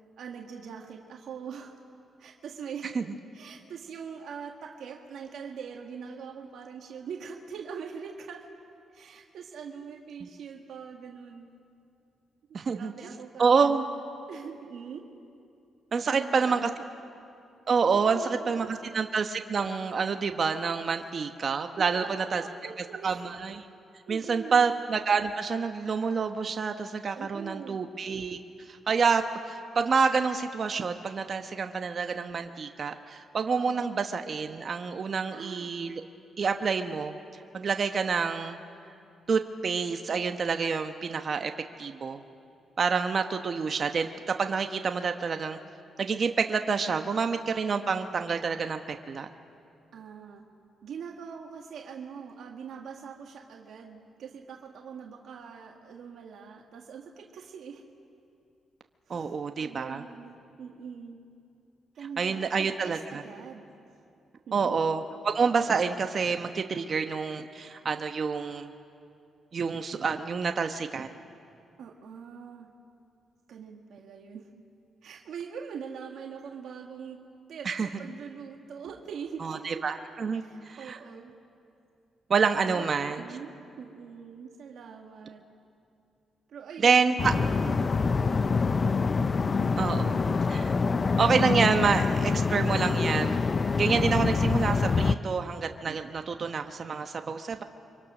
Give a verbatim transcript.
Ah, nagja-jacket ako. Tas may tas yung, ah, takip ng kaldero ginagawa kong parang shield ni Captain America. Tas ano, may face shield pa, gano'n. Grabe ako 'pag ano Oo. mm? Ang sakit pa naman kasi oo, ang sakit pa naman kasi ng talsik ng ano, 'di ba, ng mantika, lalo na 'pag natalsikan ka sa kamay. Minsan pa nag-aano pa siya, nag lumolobo siya tas nagkakaroon ng Oo. tubig. Kaya pa 'pag mga gano'ng sitwasyon, 'pag natalsikan ka na talaga ng mantika, 'wag mo munang basain. Ang unang i i-apply mo, maglagay ka ng toothpaste, ayun talaga yung pinaka-epektibo. Parang matutuyo siya, then kapag nakikita mo na talagang nagiging peklat na siya, gumamit ka rin ng pangtanggal talaga ng peklat. Ah, ginagawa ko kasi ano, ah, binabasa ko siya agad kasi takot ako na baka lumala tas ang sakit kasi, eh. Oo, 'di ba? Gano'n, mm. Ayun Kailangan ayun toothpaste talaga. agad. Mm. Oo, 'wag mong basain kasi magti-trigger nung ano, yung yung su ah, yung natalsikan. Oo, gano'n pala yun. May may mga nalaman akong bagong tip sa pagluluto, thank Oh, you. 'di ba? Mhm. Oo. Walang anuman. Mm, mm, salamat. Pero ayun Then pa Oo. Okey lang 'yan, ma-explore mo lang 'yan. Ganyan din ako nagsimula sa prito hangga't nag natuto na ako sa mga sabaw-sabaw.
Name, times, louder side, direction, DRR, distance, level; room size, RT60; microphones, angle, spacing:
voice 1, 0.2-1.8 2.2-3.0 3.3-8.5 8.9-11.5 12.5-14.0 14.3-15.2 16.0-16.7 17.9-18.8 21.7-23.3 24.1-24.6 27.1-27.8 33.5-34.0 35.3-35.7 46.9-47.2 49.9-50.5 50.8-57.8 59.1-59.3 59.6-61.2 61.9-63.6 64.5-64.8 71.8-72.7 73.5-74.5 75.0-77.2 77.5-79.9 80.4-81.3 82.7-85.4 86.5-89.0 89.9-90.4, right 6 dB, 75° right, 2 dB, 1.7 m, -43 dB
voice 2, 12.5-12.9 13.4-13.9 15.9-16.7 17.7-18.7 18.9-22.4 23.0-23.7 24.1-28.4 28.7-36.0 36.4-37.2 37.5-38.6 39.3-41.5 41.8-42.2 42.8-45.6 46.0-49.3 59.1-60.0 62.2-63.2 64.5-68.7 69.5-71.1 77.7-77.9 79.4-81.0 82.3-83.2 86.8-87.3 89.8-90.2 90.5-90.6 91.2-93.4 93.8-97.6, right 5 dB, 50° right, 6 dB, 1.0 m, -27 dB
sound 1, 87.2-95.2, left 4 dB, 40° left, 0.6 m, -25 dB
29.0 x 24.5 x 6.2 m, 2.6 s
cardioid pair, 80°, 0 cm